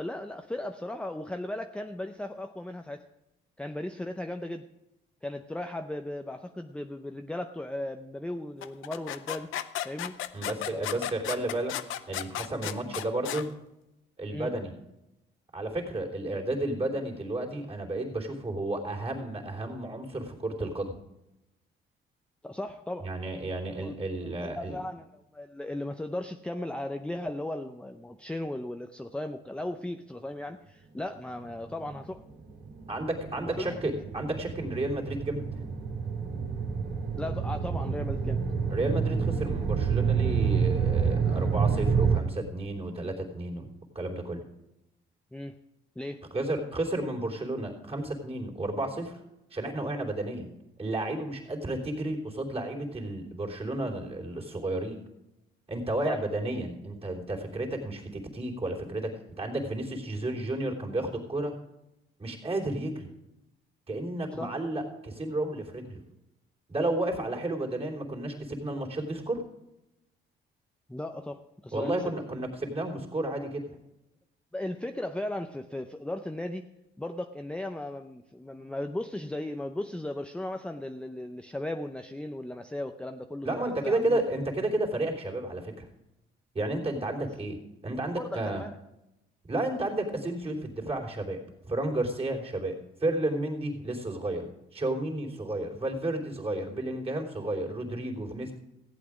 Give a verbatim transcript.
لا لا فرقه بصراحه، وخلي بالك كان باريس اقوى منها ساعتها. كان باريس فرقتها جامده جدا، كانت رايحه ب- ب- بعتقد ب- ب- بالرجاله بتوع مبابي ونيمار والرجاله دي، فاهمني؟ بس بس خلي بالك اللي حسم الماتش ده برضو امم البدني. على فكرة الإعداد البدني دلوقتي أنا بقيت بشوفه هو أهم أهم عنصر في كرة القدم. صح طبعا. يعني يعني ال هو ال الفرقه ال فعلا لو ما- اللي اللي ما تقدرش تكمل على رجليها، اللي هو الم- الماتشين وال- والاكسترا تايم، وك- لو في اكسترا تايم يعني، لا ما ما- طبعا هتقع. عندك عندك وخصوصا شك عندك شك إن ريال مدريد جامد؟ لا ط- آه طبعا ريال مدريد جامد. ريال مدريد خسر من برشلونة ليه آه، أربعة صفر وخمسة اتنين وتلاتة اتنين والكلام ده كله. امم ليه؟ خسر خسر من برشلونة خمسة اتنين و4 صفر عشان احنا وقعنا بدنيا، اللعيبه مش قادره تجري قصاد لعيبه ال- برشلونة ال- الصغيرين. انت واقع صح. بدنيا، انت انت فكرتك مش في تكتيك ولا فكرتك. انت عندك فينيسيوس جيزور جونيور كان بياخد الكرة مش قادر يجري، كأنك صح. معلق كيسين رمل في رجله. ده لو واقف على حيله بدنيا ما كناش كسبنا الماتشات دي سكور. لا طبعا انت صحيح والله كنا صح. كنا كسبناهم سكور عادي جدا. الفكره فعلا في, في, في اداره النادي برضك، ان هي ما ما, ما بتبصش زي ما بتبصش زي برشلونه مثلا لل- لل- للشباب والناشئين واللمسيه والكلام ده كله لا زي ما ما انت عندنا كده عندنا كده، انت كده كده فريقك شباب على فكرة. يعني انت انت عندك ايه؟ انت عندك برضك خلي بالك. آه لا انت عندك اسينسيو في الدفاع شباب، فران جارسيا شباب، فيرلان مندي لسه صغير، شاوميني صغير، فالفيردي صغير، بيلينجهام صغير، رودريجو، فينيسيوس.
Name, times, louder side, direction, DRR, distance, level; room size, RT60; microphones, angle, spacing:
voice 1, 0.0-3.0 3.6-4.7 5.2-9.5 9.8-10.2 10.7-11.1 12.6-12.8 14.3-14.5 22.4-23.1 23.8-23.9 24.2-32.2 33.5-33.8 37.1-38.4 45.3-45.5 46.0-46.2 56.0-56.2 64.4-64.5 70.9-71.9 74.5-76.7 77.0-84.2 88.2-88.8, left 1 dB, 5° left, 6 dB, 0.6 m, -36 dB
sound 1, 8.6-13.5, left 12 dB, 85° left, 0.6 m, -35 dB
voice 2, 10.3-11.7 12.1-13.5 14.2-14.7 15.5-21.0 23.0-24.8 32.9-35.6 38.7-43.7 44.0-44.4 46.3-49.1 49.5-50.5 50.8-55.0 55.7-59.1 59.4-61.5 62.2-63.1 63.9-66.0 66.7-69.4 71.7-73.8 83.4-85.9 86.6-87.6 87.8-88.6 89.5-92.7 93.0-94.4 94.7-98.5, right 1 dB, 30° right, -1 dB, 3.3 m, -32 dB
sound 2, 31.9-42.2, right 6 dB, 65° right, 2.8 m, -28 dB
15.0 x 8.6 x 5.0 m, 0.91 s
cardioid pair, 90°, 20 cm